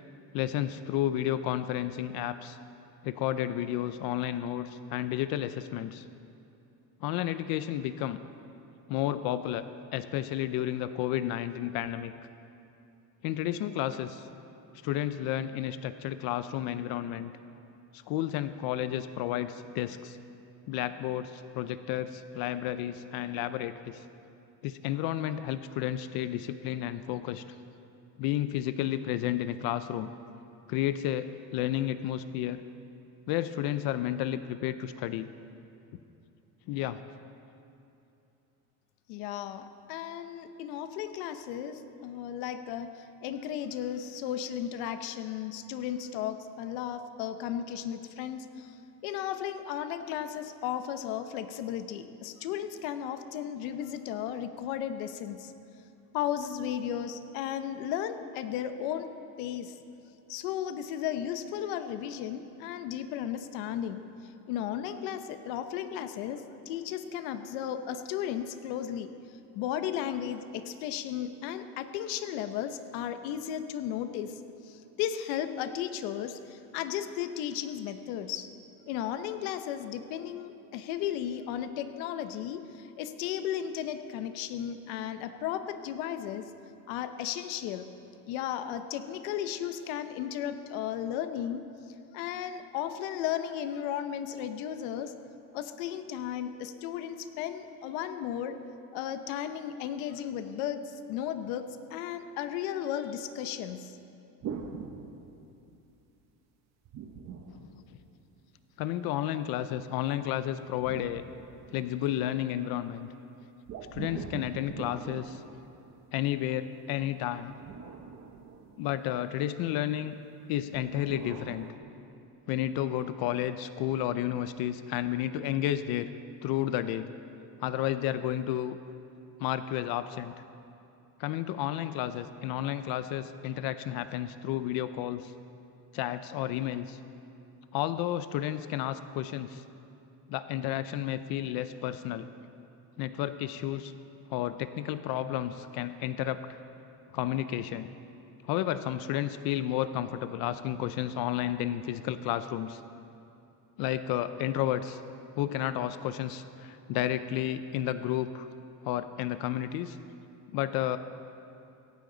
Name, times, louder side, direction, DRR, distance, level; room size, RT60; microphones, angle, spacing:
voice 1, 0.3-2.6 3.0-6.1 7.0-8.2 8.9-9.6 9.9-12.1 13.2-14.3 14.8-17.3 17.9-20.2 20.7-24.0 24.6-27.4 28.2-30.1 30.7-32.6 33.3-35.3 36.7-37.0 107.5-107.6 108.8-111.2 111.7-113.1 113.9-115.4 116.1-117.5 118.8-120.1 120.5-121.7 122.5-126.1 126.4-127.1 127.6-128.8 129.4-130.3 131.2-135.3 135.9-137.0 137.7-139.6 140.3-142.3 143.0-143.9 144.3-146.6 147.1-147.9 148.4-152.8 153.8-155.0 155.4-158.5 158.8-160.0 160.5-161.0, left 12 dB, 60° left, 12 dB, 0.6 m, -31 dB
voice 2, 39.1-48.8 49.0-55.5 56.1-59.1 59.4-59.7 60.3-64.0 64.5-69.1 69.5-78.5 78.9-86.4 86.9-87.9 88.3-91.7 92.1-95.1 95.5-98.6 98.9-103.9, left 10 dB, 90° left, 9 dB, 1.0 m, -35 dB
sound 1, 104.4-105.8 106.9-108.4 110.1-112.2 113.7-116.2 117.3-119.2 120.7-121.7, right 6 dB, 40° right, 1.1 m, -43 dB
17.5 x 16.0 x 4.0 m, 2.8 s
cardioid pair, 150°, 40 cm